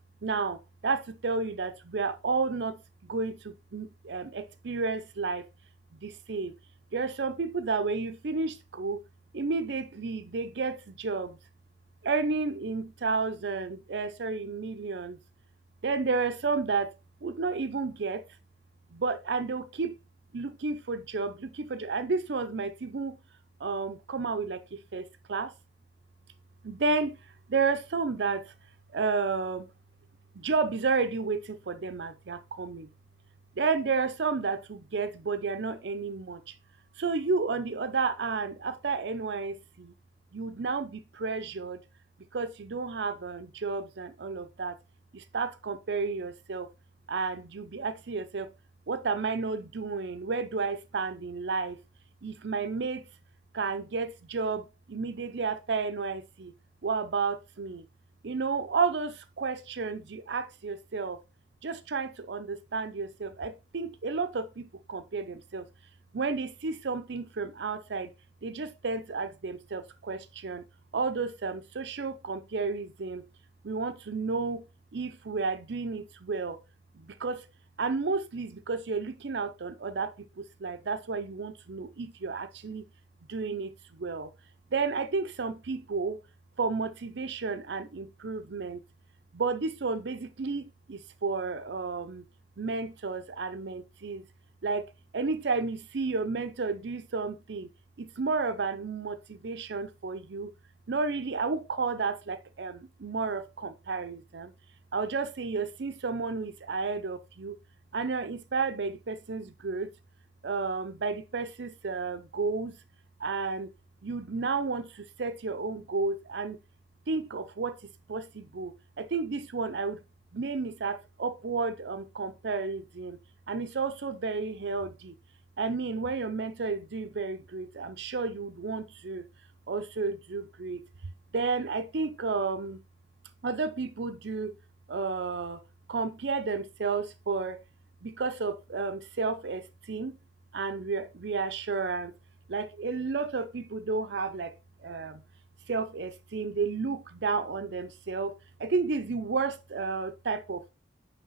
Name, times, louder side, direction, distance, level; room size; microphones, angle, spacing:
voice 1, 0.2-5.5 6.0-6.5 6.9-9.0 9.3-11.4 12.0-15.2 15.8-16.9 17.2-18.2 18.9-19.9 20.3-23.2 23.6-25.5 26.6-27.2 27.5-28.5 28.9-29.7 30.3-32.9 33.6-36.4 37.0-39.9 40.3-41.8 42.3-44.8 45.1-46.7 47.1-48.5 48.9-51.8 52.2-53.0 53.5-56.5 56.8-57.9 58.2-61.2 61.6-65.7 66.1-68.1 68.4-70.6 70.9-73.2 73.6-74.7 74.9-76.6 76.9-77.5 77.8-82.8 83.3-84.3 84.7-86.2 86.6-88.8 89.3-92.2 92.6-94.3 94.6-94.8 95.1-97.7 98.0-100.5 100.9-104.5 104.9-107.6 107.9-109.9 110.4-112.8 113.2-113.7 114.0-116.6 117.1-117.8 118.1-120.0 120.3-123.2 123.5-125.1 125.6-129.3 129.7-130.8 131.3-132.8 133.4-134.5 134.9-135.6 135.9-137.6 138.0-140.1 140.5-142.1 142.5-144.5 144.8-145.2 145.7-150.7, right 4 dB, 70° right, 0.6 m, -32 dB
9.4 x 3.4 x 4.0 m
head